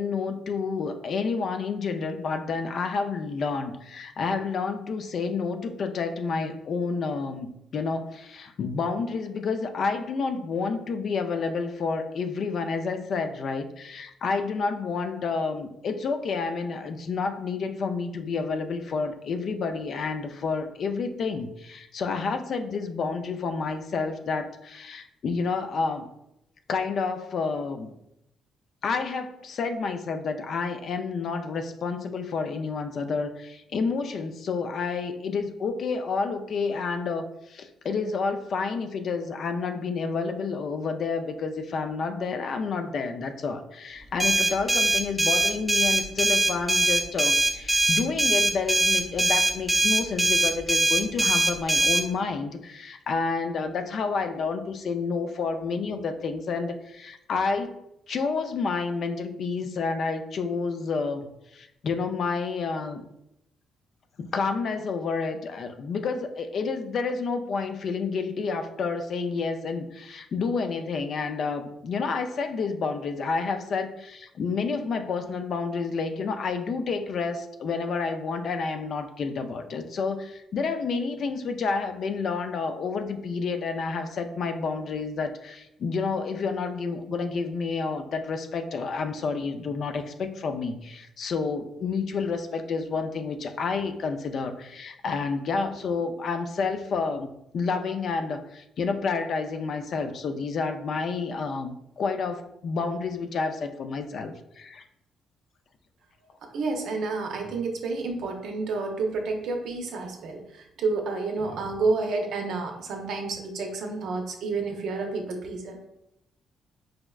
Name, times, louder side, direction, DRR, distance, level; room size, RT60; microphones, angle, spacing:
voice 1, 0.0-26.1 26.7-27.9 28.8-57.8 58.1-63.0 64.2-97.3 97.5-104.8, left 4 dB, 60° left, 7 dB, 0.3 m, -29 dB
sound 1, 44.2-52.0, right 2 dB, 5° right, 0.4 m, -22 dB
voice 2, 106.5-115.9, right 3 dB, 75° right, 3 dB, 0.6 m, -30 dB
4.6 x 2.1 x 2.3 m, 0.84 s
cardioid pair, 90°, 0 cm